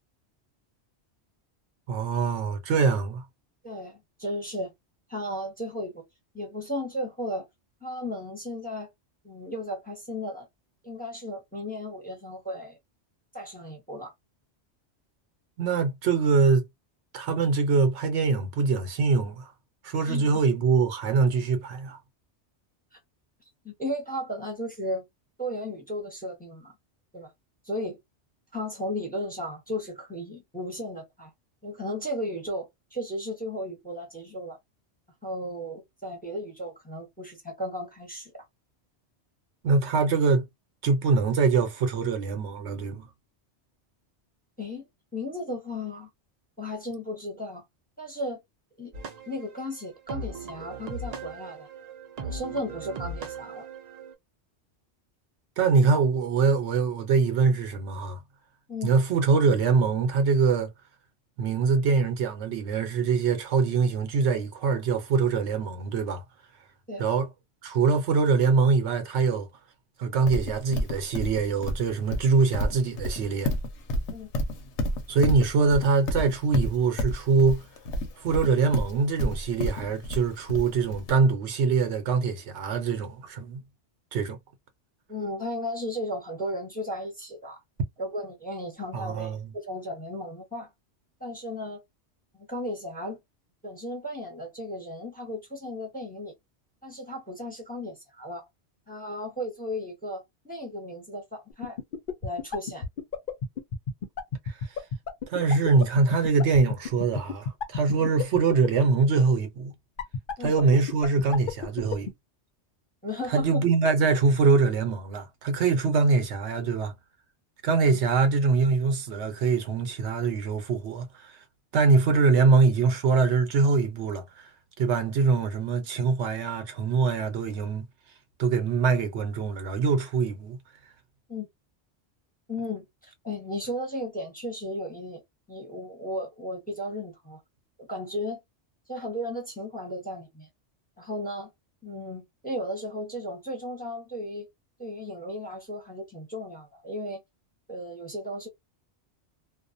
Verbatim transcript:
哦，这样啊。对，真是它最后一部也不算最后了，他们现在嗯又在拍新的了，应该是明年五月份会再上一部了。那这个他们这个拍电影不讲信用啊，说是最后一部还能继续拍啊。因为它本来就是多元宇宙的设定嘛，对吧？所以它从理论上就是可以无限的拍，有可能这个宇宙确实是最后一部了，结束了，然后在别的宇宙可能故事才刚刚开始呀。那他这个就不能再叫复仇者联盟了，对吗？诶，名字的话我还真不知道，但是呃那个钢铁钢铁侠他会再回来的，身份不是钢铁侠了。但你看我我有我有我的疑问是什么哈？你看嗯复仇者联盟，它这个名字电影讲的里边是这些超级英雄聚在一块儿叫复仇者联盟，对吧？然对。后除了复仇者联盟以外，它有呃钢铁侠自己的系列，有这个什么蜘蛛侠自己的系列。嗯。所以你说的它再出一部是出复仇者联盟这种系列，还是就是出这种单独系列的钢铁侠这种什么这种？嗯，它应该是这种很多人聚在一起的。如果你愿意称它为复啊，仇者联盟的话，但是呢，嗯钢铁侠本身扮演的这个人，他会出现在电影里，但是他不再是钢铁侠了，他会作为一个另一个名字的反派来出现。但是你看他这个电影说的哈，他说是复仇者联盟最后一部，他又嗯。没说是钢铁侠最后一部，他就不应该再出复仇者联盟了，他可以出钢铁侠呀，对吧？钢铁侠这种英雄死了可以从其他的宇宙复活，但你复仇者联盟已经说了这是最后一部了，对吧？你这种什么情怀呀、承诺呀，都已经都给卖给观众了，然后又出一部，嗯。嗯，哎，你说的这个点确实有一点，一我我我比较认同啊，我感觉其实很多人的情怀都在里面。然后呢，嗯，就有的时候这种最终章对于对于影迷来说还是挺重要的，因为呃有些东西。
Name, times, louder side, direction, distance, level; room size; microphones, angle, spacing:
voice 1, 1.9-3.2 15.6-16.7 17.1-19.5 19.8-22.0 39.6-40.5 40.8-43.1 55.6-58.2 58.8-60.7 61.4-66.2 67.0-67.3 67.6-69.5 70.0-73.5 75.1-77.6 78.2-83.6 84.1-84.4 88.9-89.5 104.5-104.6 105.3-109.7 110.4-112.1 113.3-116.9 117.6-121.4 121.7-124.5 124.8-127.9 128.4-130.6, right 4 dB, 85° right, 1.0 m, -23 dB
voice 2, 3.6-4.7 5.1-6.0 6.3-7.5 7.8-8.9 9.2-10.5 10.8-12.8 13.3-14.1 20.1-20.3 23.6-25.0 25.4-26.7 27.1-27.3 27.6-28.0 28.5-31.3 31.6-34.6 35.2-38.3 44.6-46.1 46.6-47.6 48.0-48.4 48.8-48.9 49.3-51.7 52.2-53.7 58.7-58.9 66.9-67.1 74.1-74.3 85.1-87.6 88.0-90.7 91.2-91.8 92.5-93.2 93.6-96.3 96.8-98.5 98.9-101.8 102.2-102.8 108.0-108.1 110.4-110.5 113.0-113.6 117.9-118.0 131.3-131.5 132.5-135.2 135.5-137.4 137.8-138.4 138.9-140.5 141.0-141.5 141.8-144.5 144.8-147.2 147.7-148.5, left 1 dB, 10° left, 0.8 m, -35 dB
sound 1, 48.9-54.1, right 3 dB, 50° right, 0.5 m, -38 dB
Livestock farm animals working animals, 70.3-81.1, equal, 85° left, 1.0 m, -29 dB
sound 2, 101.5-108.7 110.0-112.1, left 7 dB, 60° left, 0.7 m, -30 dB
2.4 x 2.1 x 2.5 m
omnidirectional pair, 1.2 m